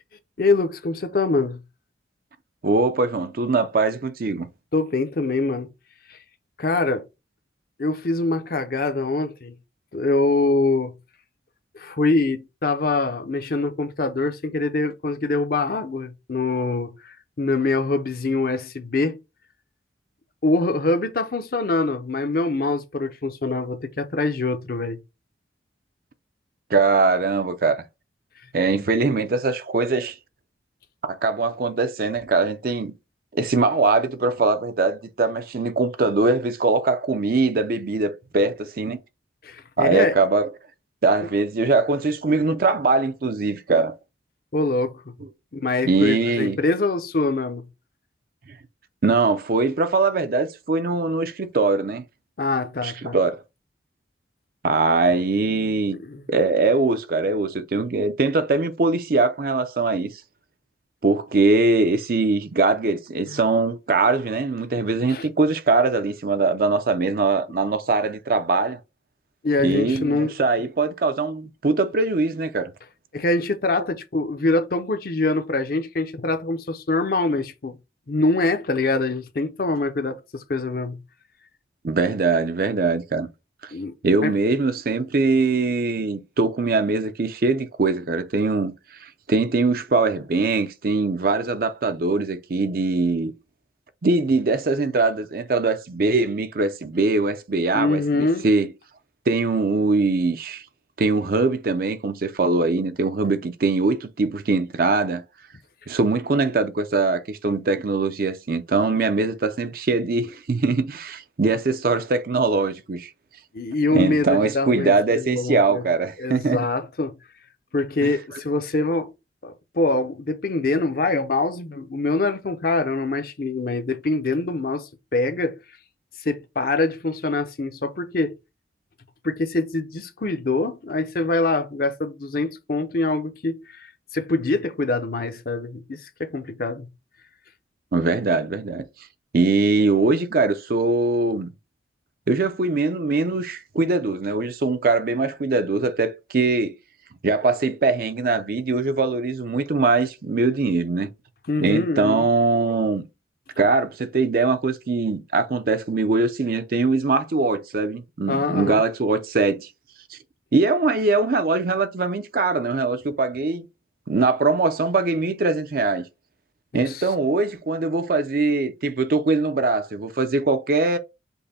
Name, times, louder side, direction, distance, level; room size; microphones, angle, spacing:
voice 1, 0.4-1.6 4.7-5.7 6.1-6.2 6.6-7.1 7.8-9.6 9.9-10.9 11.7-19.2 20.4-25.0 39.4-40.1 44.5-45.0 45.5-47.6 52.4-53.2 56.0-56.2 63.3-63.4 65.1-65.3 69.4-70.3 73.1-77.8 78.1-81.0 83.7-83.9 84.2-84.3 97.7-98.4 113.5-115.8 116.2-117.2 117.7-119.1 119.4-125.6 126.2-128.3 129.2-133.9 134.1-136.9 151.5-152.3 158.3-158.8 166.7-167.1, left 3 dB, 50° left, 0.6 m, -24 dB
voice 2, 2.6-4.5 26.7-27.8 28.5-30.2 31.0-32.9 33.3-39.0 39.8-40.5 41.0-44.0 45.8-46.6 49.0-52.0 52.8-53.4 54.6-56.0 56.3-60.2 61.0-68.8 69.6-72.7 81.8-83.3 83.6-83.7 84.0-88.7 89.0-93.3 94.0-98.7 99.3-100.6 101.0-105.2 105.9-113.1 113.9-116.6 118.0-118.1 137.9-138.8 139.3-141.5 142.3-146.8 147.2-151.1 151.6-153.0 153.6-159.7 160.1-160.2 160.5-163.7 164.1-166.0 166.7-171.0, right 3 dB, 50° right, 0.5 m, -22 dB
5.4 x 2.1 x 4.1 m
head